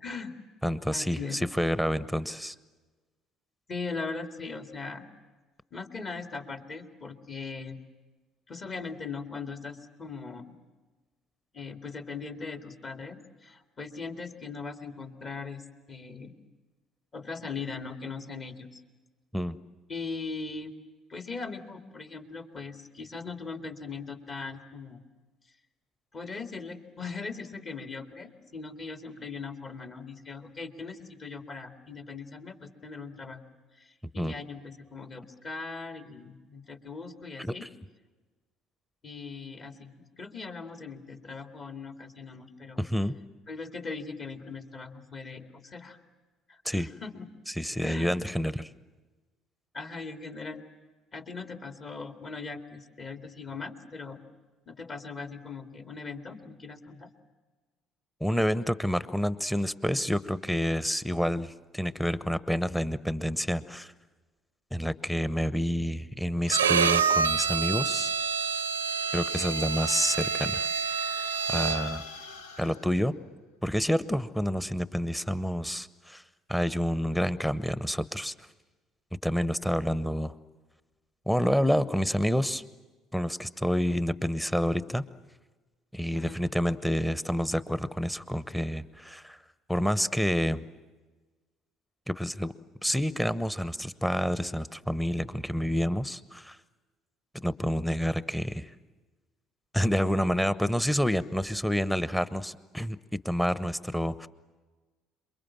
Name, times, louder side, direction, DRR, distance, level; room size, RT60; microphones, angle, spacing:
voice 1, 0.0-0.3 0.9-1.4 3.7-5.0 5.7-7.8 8.5-10.6 11.5-16.4 17.1-18.8 19.9-20.7 21.1-25.0 26.1-33.4 33.7-37.7 39.0-42.8 43.5-46.0 46.5-47.2 47.8-48.2 49.7-50.6 51.1-54.2 54.7-57.1 86.1-86.4, left 4 dB, 40° left, 6 dB, 2.5 m, -40 dB
voice 2, 0.6-2.5 19.3-19.6 34.2-34.3 37.4-37.7 42.8-43.1 46.6-46.9 47.6-48.7 58.2-63.9 64.7-68.1 69.1-70.7 71.5-72.0 72.6-73.1 73.6-76.2 76.5-78.3 79.2-80.4 81.3-82.6 83.1-85.0 85.9-89.4 89.7-90.6 92.1-92.5 92.8-96.6 97.3-98.7 99.7-104.3, equal, 5° left, 16 dB, 1.0 m, -28 dB
Bowed string instrument, 66.5-72.1, right 6 dB, 85° right, 0.7 m, -27 dB
sound 1, 67.6-73.6, left 5 dB, 75° left, 0.9 m, -44 dB
27.5 x 23.5 x 7.5 m, 1.3 s
figure-of-eight pair, 55°, 0 cm